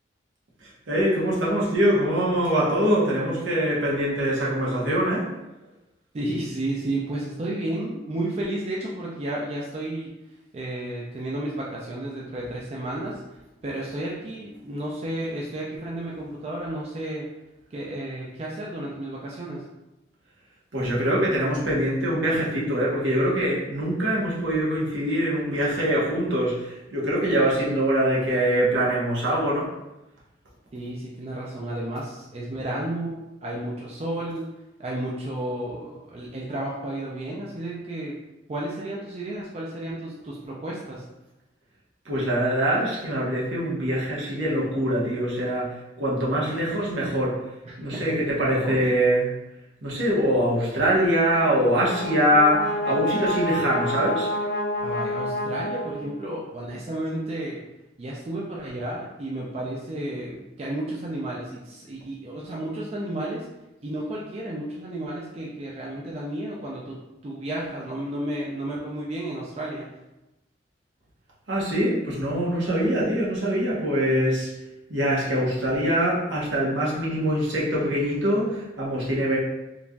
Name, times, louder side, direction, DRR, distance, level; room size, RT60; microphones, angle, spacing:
voice 1, 0.6-5.3 20.7-29.7 42.0-47.4 47.8-49.2 49.8-54.3 71.5-74.5 74.9-79.4, equal, 75° right, -5 dB, 0.9 m, -23 dB
voice 2, 6.1-10.1 10.5-13.2 13.6-17.3 17.7-19.6 30.7-34.5 34.8-38.2 38.5-41.1 47.6-48.2 48.5-49.0 54.8-57.6 58.0-63.5 63.8-69.9, right 1 dB, 35° right, -4 dB, 0.3 m, -32 dB
Brass instrument, 51.2-56.3, left 1 dB, 50° left, 0.4 m, -29 dB
3.1 x 2.5 x 2.2 m, 0.97 s
head